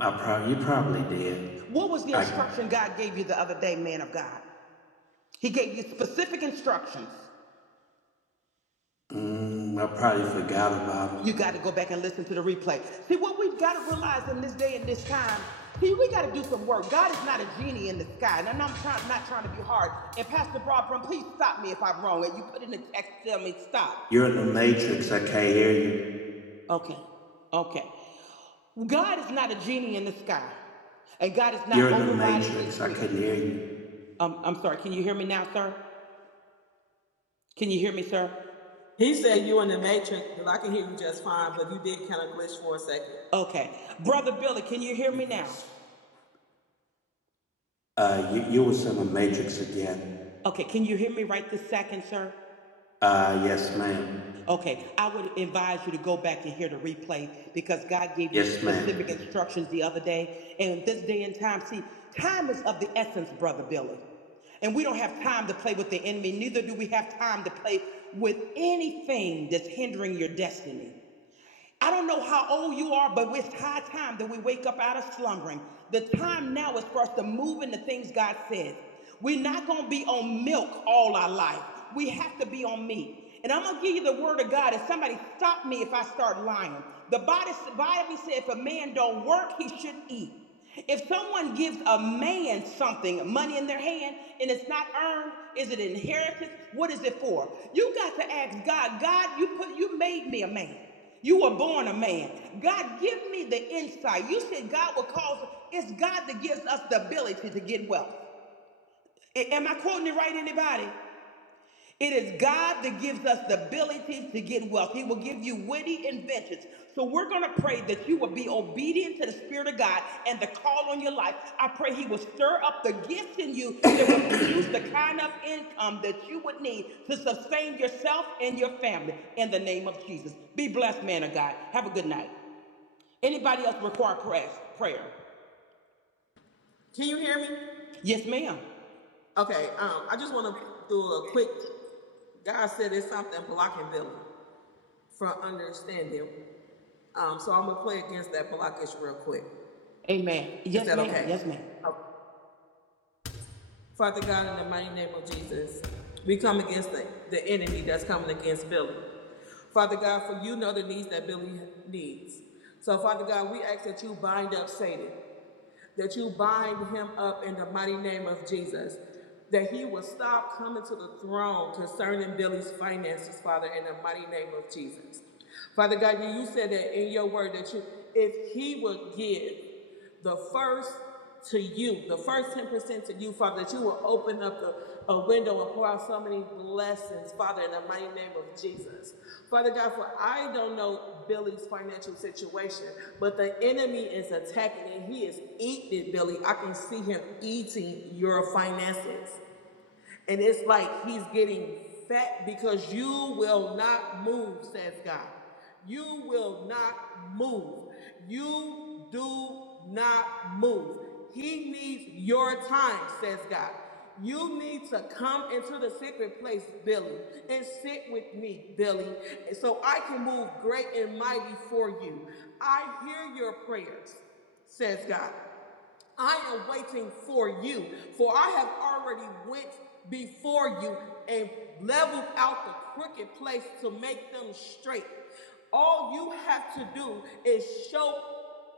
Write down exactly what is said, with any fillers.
I probably, you probably did. What was the instruction I, God gave you the other day, man of God? He gave you specific instructions. Mm, I probably forgot about it. You got to go back and listen to the replay. See, what we've got to realize in this day and this time, see, we got to do some work. God is not a genie in the sky. And I'm not trying, not trying to be hard. And Pastor Broadbent, please stop me if I'm wrong. And you put in the text, tell me stop. You're in the matrix. I can't hear you. Okay. Okay. God is not a genie in the sky. And God is not You're in the matrix. I couldn't hear you. Um, I'm sorry. Can you hear me now, sir? Can you hear me, sir? He said you in the matrix, but I can hear you just fine, but you did kind of glitch for a second. Okay. Brother Billy, can you hear me now? Uh, you, you was in the matrix again. Okay. Can you hear me right this second, sir? Uh, yes, ma'am. Okay. I would advise you to go back and hear the replay because God gave you yes, specific ma'am. instructions the other day. And this day and time, see, time is of the essence, Brother Billy. And we don't have time to play with the enemy. Neither do we have time to play with anything that's hindering your destiny. I don't know how old you are, but it's high time that we wake up out of slumbering. The time now is for us to move into things God said. We're not going to be on milk all our life. We have to be on meat. And I'm going to give you the word of God. And somebody stop me if I start lying. The Bible said if a man don't work, he should eat. If someone gives a man something, money in their hand, and it's not earned, is it inheritance? What is it for? You got to ask God, God, you put, you made me a man. You were born a man. God, give me the insight. You said God will cause, it's God that gives us the ability to get wealth. Am I quoting it right, anybody? It is God that gives us the ability to get wealth. He will give you witty inventions. So we're going to pray that you will be obedient to the Spirit of God and the call on your life. I pray he will stir up the gifts in you that will produce the kind of income that you would need to sustain yourself and your family in the name of Jesus. Be blessed, man of God. Have a good night. Anybody else require prayer? Can you hear me? Yes, ma'am. Okay. Um, I just want to do a quick... God said it's something blocking Billy from understanding. Um, so I'm going to play against that blockage real quick. Amen. Yes, ma'am. Okay? Yes, ma'am. Okay. Father God, in the mighty name of Jesus, we come against the, the enemy that's coming against Billy. Father God, for you know the needs that Billy needs. So, Father God, we ask that you bind up Satan, that you bind him up in the mighty name of Jesus, that he will stop coming to the throne concerning Billy's finances, Father, in the mighty name of Jesus. Father God, you said that in your word that you, if he would give the first to you, the first ten percent to you, Father, that you will open up the, a window and pour out so many blessings, Father, in the mighty name of Jesus. Father God, for I don't know Billy's financial situation, but the enemy is attacking and he is eating it, Billy. I can see him eating your finances. And it's like he's getting fat because you will not move, says God. You will not move. You do not move. He needs your time, says God. You need to come into the secret place, Billy, and sit with me, Billy, so I can move great and mighty for you. I hear your prayers, says God. I am waiting for you, for I have already went before you and leveled out the crooked place to make them straight. All you have to do is show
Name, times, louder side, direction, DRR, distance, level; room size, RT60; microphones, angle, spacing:
voice 1, 0.0-1.4 2.1-2.3 9.1-11.2 24.1-26.0 31.7-33.6 48.0-50.0 53.0-54.1 58.3-58.9 123.8-124.6, left 1 dB, 15° left, 0 dB, 3.0 m, -25 dB
voice 2, 1.7-4.4 5.4-7.1 11.2-15.4 15.8-24.0 26.7-27.0 27.5-27.9 28.2-30.6 31.2-33.0 34.2-35.8 37.6-38.4 43.3-45.6 50.4-52.3 54.5-58.4 58.9-60.3 60.6-61.8 62.1-64.0 64.5-67.8 68.1-70.9 71.5-75.6 75.9-78.7 79.1-81.6 81.9-83.1 83.4-86.8 87.1-90.3 90.7-94.1 94.4-100.8 101.2-108.1 109.3-110.9 112.0-132.3 133.2-135.1 138.0-138.6 150.0-151.6, right 3 dB, 40° right, 10 dB, 0.8 m, -29 dB
sound 1, 13.6-16.5 16.8-20.4, right 1 dB, 60° right, 4.0 m, -41 dB
voice 3, 39.0-43.2 136.9-137.5 139.4-140.5 140.9-141.5 142.4-144.2 145.2-146.3 147.1-149.4 150.9-151.3 151.8-151.9 154.0-159.0 159.5-162.2 162.8-165.1 166.0-168.9 169.5-174.9 175.5-177.8 178.1-179.6 180.2-180.9 181.4-184.7 185.1-199.2 200.1-201.7 202.1-205.3 205.8-207.7 208.0-208.8 209.1-209.5 209.8-210.9 211.3-213.7 214.2-217.2 217.5-222.2 222.6-224.0 224.8-225.3 226.2-229.7 230.0-231.0 231.3-231.5 231.8-235.0 235.4-235.5 235.7-238.3, left 3 dB, 65° left, 6 dB, 1.5 m, -29 dB
sound 2, 153.2-153.4 154.2-154.4 155.3-155.5 155.8-156.1 157.6-157.9, left 1 dB, 90° left, 2.2 m, -37 dB
27.5 x 19.5 x 8.4 m, 2.2 s
head